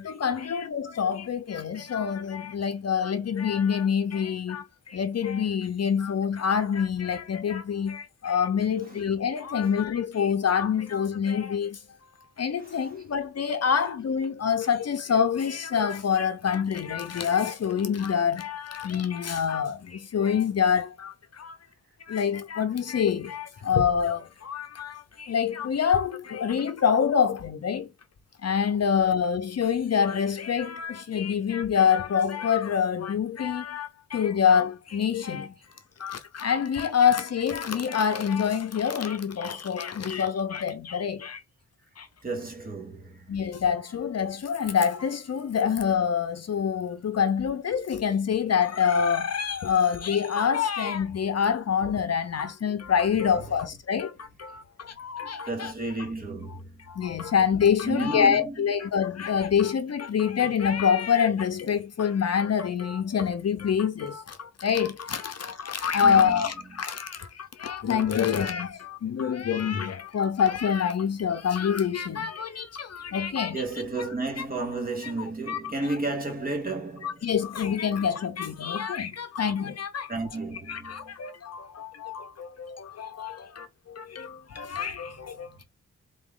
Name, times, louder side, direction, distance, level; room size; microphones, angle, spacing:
voice 1, 0.0-11.8 12.4-21.6 22.1-27.9 28.4-35.5 36.0-41.4 42.0-42.1 43.3-55.7 56.9-73.6 74.4-74.5 75.5-75.6 77.0-80.1 80.7-85.5, left 7 dB, 55° left, 0.7 m, -26 dB
voice 2, 8.7-9.1 9.6-9.8 12.5-13.1 13.7-13.9 22.6-22.7 29.0-29.1 42.2-43.4 53.0-53.7 54.1-54.3 55.4-56.9 57.8-58.7 66.0-66.8 73.5-77.4 80.1-81.2 85.0-85.6, right 2 dB, 30° right, 2.0 m, -34 dB
3.9 x 3.0 x 3.8 m
wide cardioid pair, 100°, 31 cm